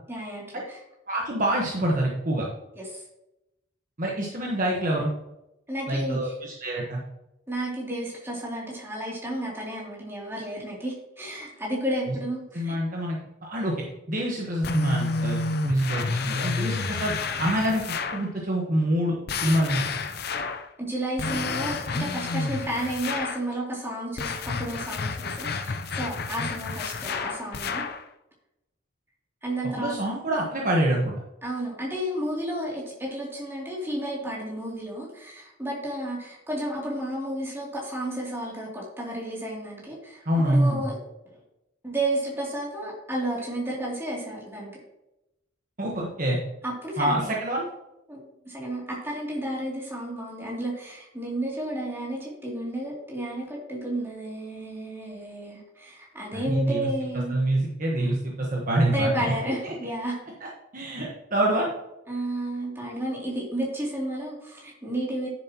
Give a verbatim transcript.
Character. పాటలు బా ఇష్టపడతారు ఎక్కువగా. యెస్. మరి ఇష్టమైన గాయకులెవరు? నాకీ లైక్ మ్యూజిక్ డైరెక్టర్. నాకి 'దేవిశ్రీ ప్రసాద్' అంటే చాలా ఇష్టం. ఇంగ అతనే అనమాట. ఇంగెవ్వరు లేరు నాకి. అది కూడా ఎప్పుడు 'దేవిశ్రీ' సినిమా అంటే మనకి and okay. 'Devi Sri Prasad' cinema ఆహ్, గురించి తెలుసుకుందాం. 'దేవిశ్రీ ప్రసాద్' అనగానే ఫస్ట్ గుర్తొచ్చే ఒక మూడు సినిమాలు ఏంటి? 'జులై' సినిమాలో అంటే ఫస్ట్ ఫస్ట్ నేను ఫ్యాన్ అయింది ఆ సినిమాలో ఒక సాంగ్ చూసి 'తప్పుడుము' సాంగ్ చూసి. సో, ఆ సినిమా ఫస్ట్ ఆ సాంగ్. అండ్ దాని 'తప్పుడు' తర్వాత సాంగ్ కూడా అతనే పాడాడనుకుంటా. అవును. అంటే మూవీలో ఎచ్ ఎట్లొచ్చిందంటే ఫీమేల్ పాడింది మూవీలో. బట్ కొంచెం అప్పుడు మా మూవీస్‌లో క సాంగ్స్ ఏసేవాళ్ళు కదా! కొత్తగా రిలీజ్ అయిన దానికి. అప్పుడు అవునవునవును. 'దేవిశ్రీ ప్రసాద్', 'అల్లు అర్జున్' ఇద్దరు కలిసి ఏసేవాళ్ళు దానికి. ఓకే. అప్పుడు ఆ! ఫ్యాన్ అయ్యా. Second one? హ్మ్. Second one 'Attarintiki Daredi' song బావుంది. అందులో నిన్ను చూడగానే చిట్టి గుండె గట్టిగానే కొట్టుకున్నదే అది అదేమిటే 'దేవిశ్రీ ప్రసాద్' మ్యూజిక్కే 'దేవిశ్రీ ప్రసాద్' పాడిన ఇద్దరే పాటే. పాడారు. యాహ్! Third one? ఆహ్, థర్డ్ వన్ ఇది 'మిర్చి' సినిమాలో నీటి మి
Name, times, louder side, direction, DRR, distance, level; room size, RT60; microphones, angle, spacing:
voice 1, 0.1-0.8 2.8-3.0 5.7-6.3 7.5-12.8 20.8-27.8 29.4-29.9 31.4-40.9 41.3-41.4 41.8-44.7 46.6-47.3 48.1-57.4 58.9-60.2 62.1-65.3, right 1 dB, 10° right, -4 dB, 2.7 m, -32 dB
voice 2, 1.1-2.5 4.0-5.1 5.9-7.0 12.5-13.7 14.1-17.1 17.4-19.9 29.8-31.1 40.3-40.8 45.8-46.4 47.0-47.7 56.3-56.9 57.3-59.3 59.6-59.7 60.7-61.7, right 1 dB, 40° right, -2 dB, 1.2 m, -26 dB
sound 1, 14.6-18.3 19.3-20.7 21.2-23.5 24.2-28.0, left 4 dB, 50° left, 0.5 m, -30 dB
9.8 x 7.1 x 2.9 m, 0.90 s
head